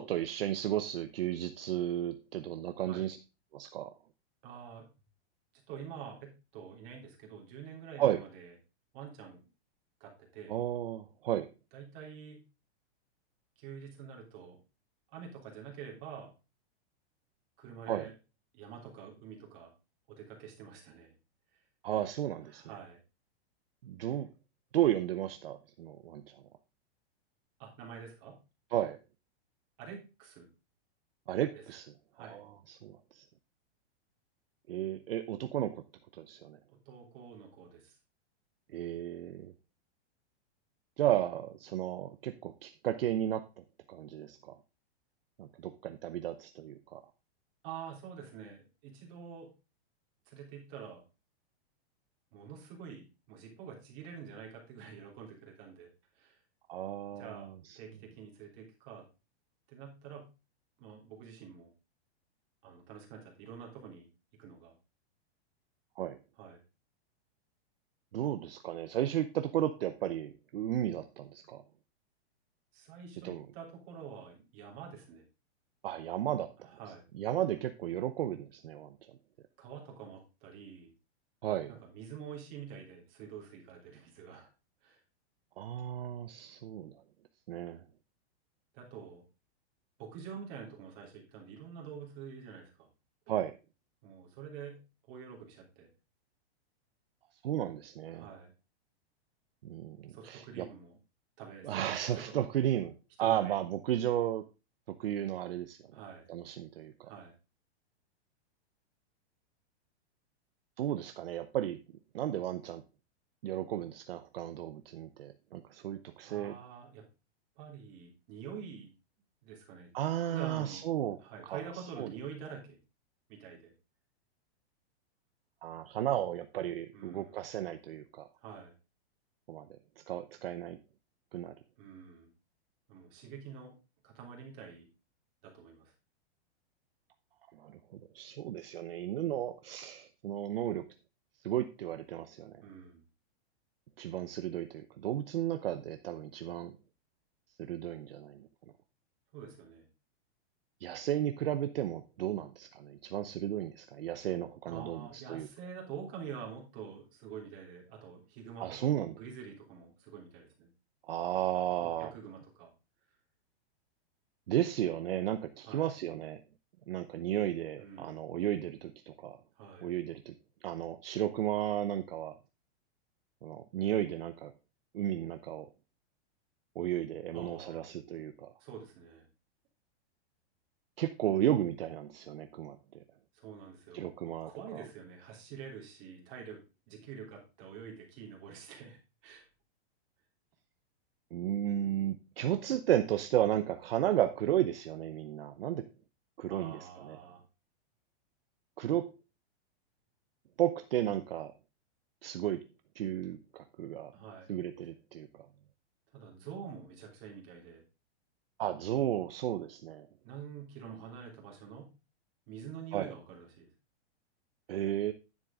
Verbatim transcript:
と一緒に過ごす休日ってどんな感じにしはい。ますか？ああ、ちょっと今はペットいないんですけど、じゅうねんぐらいはい。前までワンちゃん飼ってあて、あ、はい。だいたい休日になると、雨とかじゃなければ、車はい。で山とか海とかお出かけしてましたね。ああ、そうなんですね。はい。どうどう呼んでました？そのワンちゃんは。あ、名前ですか？はい。アレックスアレです。ックス。はい。ああ、そうなんですね。えーえ、男の子ってことですよね。男の子です。ええ、じゃあ、その、結構きっかけになったって感じですか？なんかどっかに旅立つというか。ああ、そうですね。一度連れて行ったら、ものすごい、もう尻尾がちぎれるんじゃないかってぐらい喜んでくれたんで、あじゃあ、あ、定期的そう。に連れて行くかってなったら、まあ、僕自身も、あの、楽しくなっちゃって、いろんなとこに行くのが、はい。はい。どうですかね。最初行ったところってやっぱり海だったんですか？最初行っそれとも、たところは山ですね。あ、山だったんですね。はい。山で結構喜ぶんですね、ワンちゃんって。川とかもあったり、はい。なんか水も美味しいみたいで、水道水から出る水が。ああ、そうなんですね。で、あと、牧場みたいなとこも最初行ったんで、いろんな動物いるじゃないですか。はい。もう、それで大喜びしちゃって。そうなんですね。はい。うん。ソフトクリやームも食べさせあ、て、ソフトちょっとクリーム。ああ、まあ、一食べ、牧場特有のあれですよね。はい。楽しみというか。はい。どうですかね。やっぱり、なんでワンちゃん喜ぶんですか？他の動物見て。なんかそういう特性。ああ、やっぱり匂いですかね。普ああ、段、はい、嗅いそうか、だことの匂そう。いだらけみたいで。ああ、花をやっぱり動うん。かせないというか、はい。ここまで使う使えないくなる。うん。もう刺激の塊みたいだと思います。なるほど。そうですよね。犬のその能力、すごいって言われてますよね。うん。一番鋭いというか、動物の中で多分一番鋭いんじゃないのかな。そうですよね。野生に比べてもどうなんですかね。一番鋭いんですかね。野生の他の動ああ、野物というか。生だと狼はもっとすごいみたいで、あとヒグマあ、とかそうなんだ。グリズリーとかもすごいみたいですね。ホッキョクああ、グマとか。ですよね。なんか聞きまはい。すよね。なんか匂いで、あうん。の、泳いでる時とか、はい。泳いでる時、あの、白クマなんかは、その、匂いでなんか、海の中を泳いで獲物を探ああ、すというか、そうですね。結構泳ぐみたいなんですよね、クマって。そうなんですよ。白クマとか。怖いですよね。走れるし、体力持久力あって泳いで木に登るして。うーん、共通点としてはなんか花が黒いですよね、みんな。なんで黒いんですかね。あ黒っぽくてなんか、すごい嗅覚があ、はい。優れてるっていうか。ただ象もめちゃくちゃいいみたいで、あ、象、そうですね。何キロも離れた場所の水の匂はい。いがわかるらしいです。へえ。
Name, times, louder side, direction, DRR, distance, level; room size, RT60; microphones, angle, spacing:
voice 1, 0.0-3.2 3.5-3.9 8.0-8.2 10.5-11.5 17.9-18.1 21.8-22.6 23.8-24.3 24.7-26.3 28.7-29.0 31.3-31.9 32.2-33.2 34.7-35.8 36.2-36.6 38.7-39.5 41.0-44.6 45.4-47.0 56.7-57.8 66.0-66.2 68.1-71.6 73.2-73.5 75.8-76.7 77.1-79.0 81.4-81.7 85.6-86.9 87.5-87.8 93.3-93.6 97.4-98.3 99.6-100.7 101.6-102.9 103.2-104.4 104.9-105.8 106.3-107.1 110.8-111.8 112.1-112.8 113.4-116.6 119.9-121.2 121.5-121.6 122.0-122.1 125.6-128.3 129.5-129.7 130.0-130.8 131.3-131.5 137.5-140.9 141.4-142.5 144.0-146.7 147.6-148.5 150.8-155.5 158.6-159.1 161.1-162.1 164.5-166.4 166.9-169.4 169.8-170.3 170.6-172.4 173.4-174.5 174.9-175.7 176.8-178.5 181.0-182.8 183.9-184.8 191.3-195.9 196.4-196.8 197.0-197.2 198.8-199.1 200.6-201.5 202.2-202.6 203.0-204.1 204.5-205.5 208.6-210.1 212.9-213.1 214.7-215.1, right 12 dB, 60° right, 10 dB, 0.8 m, -34 dB
voice 2, 4.4-4.9 5.7-8.5 8.9-9.5 10.0-10.5 11.7-12.4 13.6-14.6 15.1-16.3 17.6-18.1 18.5-19.7 20.1-21.1 21.5-21.6 22.5-23.0 27.6-28.4 29.8-30.5 31.5-31.6 32.1-32.4 36.7-38.0 47.6-49.5 50.3-51.0 52.3-56.4 57.1-59.1 59.7-60.3 60.8-61.7 62.6-64.1 64.4-64.7 66.4-66.6 72.7-75.3 76.6-77.0 79.6-80.9 81.8-84.5 84.8-85.0 88.7-89.2 90.0-92.9 94.0-95.9 98.1-98.5 100.1-101.0 101.4-102.3 103.2-103.5 105.9-106.3 107.0-107.3 116.2-117.1 117.6-118.9 119.4-119.9 120.2-120.8 121.2-122.8 123.3-123.7 126.9-127.4 128.4-128.7 131.8-132.3 132.9-133.7 134.0-134.9 135.4-135.9 142.6-143.0 149.3-149.9 154.7-160.7 161.8-162.7 165.6-165.9 167.8-168.2 169.5-169.9 177.3-177.9 178.6-179.3 183.3-189.5 196.5-197.4 204.1-204.5 206.1-207.8 210.2-211.9 212.5-213.7, right 7 dB, 30° right, 0 dB, 3.2 m, -47 dB
10.0 x 7.4 x 3.5 m, 0.29 s
supercardioid pair, 175°, 33 cm